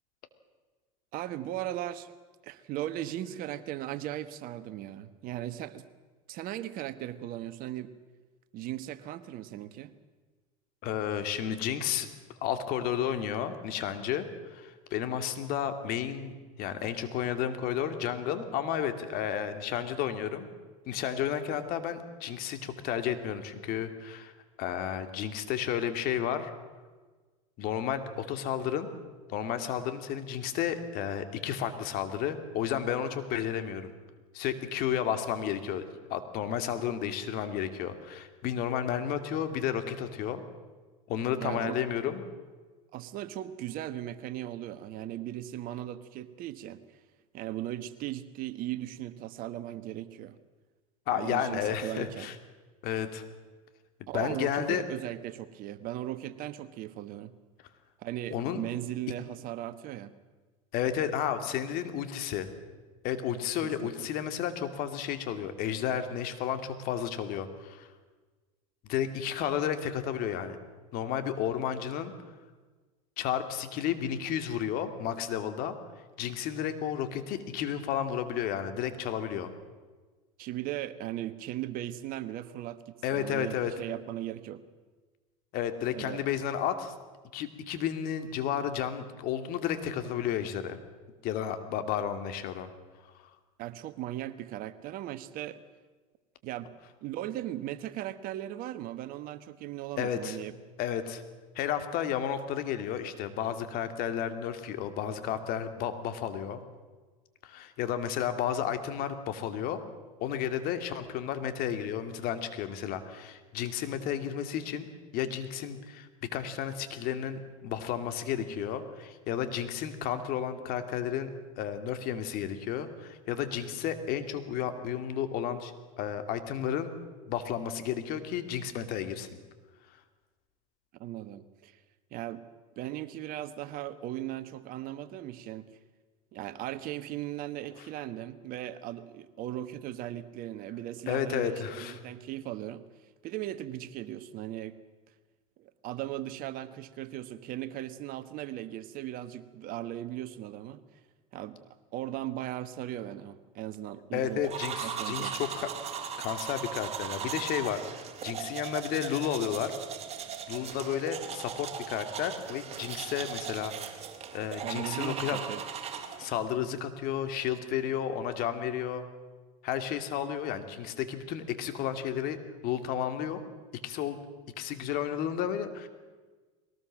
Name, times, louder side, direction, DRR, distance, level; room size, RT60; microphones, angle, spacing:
voice 1, 1.1-2.1 2.4-5.8 6.3-7.9 8.5-9.9 41.4-41.8 42.9-46.8 47.3-50.4 51.1-52.3 54.1-57.3 58.0-60.1 63.6-63.9 80.4-84.6 85.9-86.3 93.6-95.6 96.4-96.7 97.0-100.5 131.0-131.8 132.1-132.4 132.8-135.7 136.3-142.8 143.2-144.8 145.6-150.8 151.3-151.6 151.9-154.5 154.8-155.4 164.6-165.6, right 13 dB, 55° right, 13 dB, 1.3 m, -38 dB
voice 2, 10.8-12.1 12.4-16.3 16.6-20.5 20.9-24.3 24.6-26.5 27.6-28.9 29.3-33.9 34.3-35.8 36.1-40.4 41.1-42.2 51.1-52.3 52.8-53.2 54.1-54.8 58.3-58.6 60.7-62.5 63.0-67.9 68.8-70.6 70.9-72.1 73.2-75.8 76.2-79.5 83.0-83.7 85.5-86.9 87.3-90.8 91.2-92.7 100.0-100.4 100.8-101.2 101.6-106.6 107.4-109.8 110.2-114.9 115.1-121.3 121.6-126.9 127.3-129.3 141.1-142.0 154.1-155.7 156.2-159.8 160.5-164.0 164.3-165.4 166.2-169.0 169.6-173.4 173.8-174.2 174.6-175.9, left 9 dB, 55° left, 9 dB, 2.4 m, -32 dB
sound 1, 154.4-166.4, right 7 dB, 35° right, 3.4 m, -38 dB
21.5 x 18.5 x 7.5 m, 1.3 s
hypercardioid pair, 80°, 18 cm